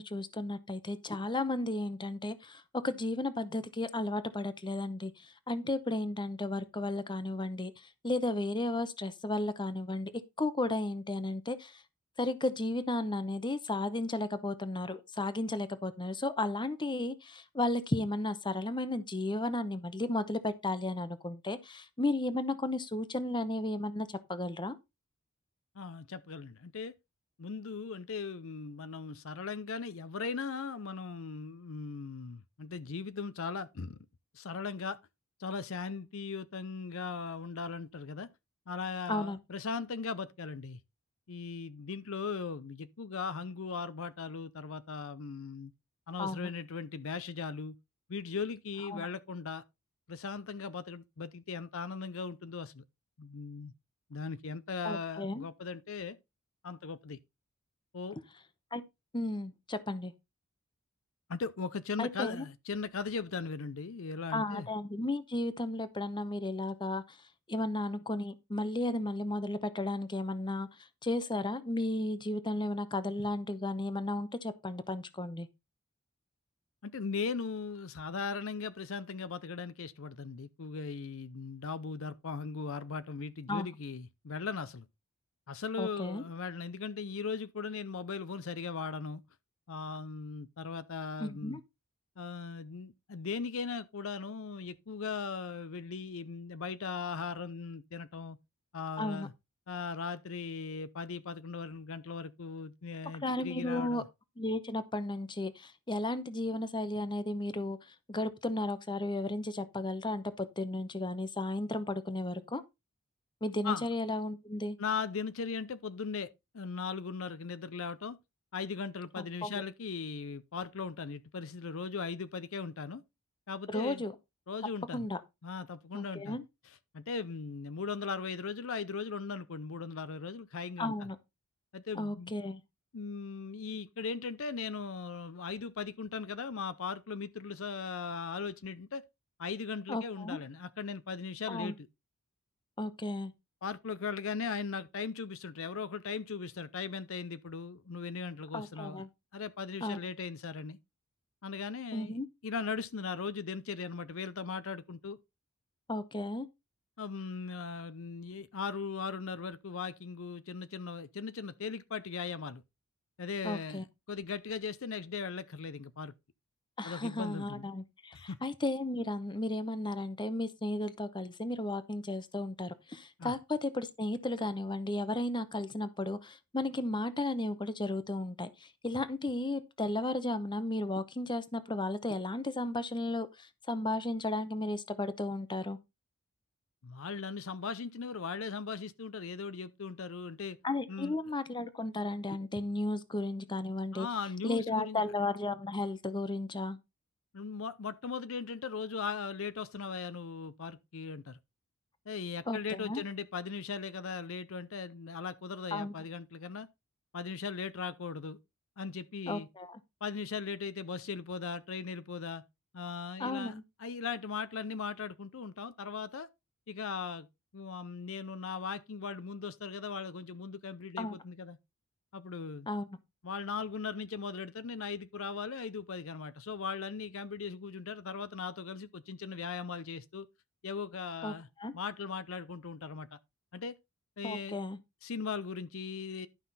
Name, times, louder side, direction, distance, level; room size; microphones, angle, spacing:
voice 1, 0.0-10.1 10.4-11.8 12.2-24.8 39.1-39.4 46.2-46.5 48.9-49.1 54.8-55.4 58.7-58.8 59.1-60.1 62.0-62.4 64.3-67.2 67.5-75.5 83.5-83.7 85.8-86.2 91.2-91.6 99.0-99.3 103.2-104.0 104.4-112.6 113.4-114.8 119.2-119.6 123.7-124.1 124.9-125.2 125.9-126.4 130.8-131.2 131.9-132.6 139.9-140.4 141.5-141.7 142.8-143.3 148.5-149.1 149.8-150.0 151.9-152.3 155.9-156.5 163.4-163.8 166.8-185.8 190.6-194.1 194.4-196.8 202.5-203.0 205.7-205.9 209.3-209.8 213.2-213.6 221.0-221.2 222.7-222.9 231.2-231.3 231.6-231.7 234.2-234.8, left 2 dB, 20° left, 0.8 m, -34 dB
voice 2, 25.8-26.9 27.4-34.0 34.3-35.0 35.4-38.3 38.7-40.8 41.3-45.7 46.1-47.7 48.1-49.6 50.1-52.8 53.2-53.7 54.1-56.2 56.6-57.2 57.9-58.2 61.3-64.7 76.8-84.8 85.5-89.2 89.7-91.6 92.2-98.4 98.7-99.3 99.7-104.0 113.6-113.9 114.8-118.2 118.5-123.0 123.5-124.0 124.5-125.1 125.4-126.4 126.9-130.9 131.7-132.3 132.9-139.0 139.4-141.9 143.6-149.0 149.3-150.8 151.4-152.1 152.4-155.2 157.0-162.6 163.2-166.1 166.8-167.7 168.1-168.4 173.2-173.3 186.8-190.6 190.9-191.2 193.9-195.0 197.3-201.4 202.1-206.7 207.1-208.4 208.8-209.5 210.0-212.4 212.7-213.5 213.8-216.3 216.7-217.3 217.5-221.6 222.1-222.7 223.2-230.3 230.6-231.5 231.7-233.2 233.5-233.8 234.2-234.6 235.0-236.3, left 5 dB, 65° left, 0.6 m, -38 dB
11.5 x 5.7 x 4.0 m
head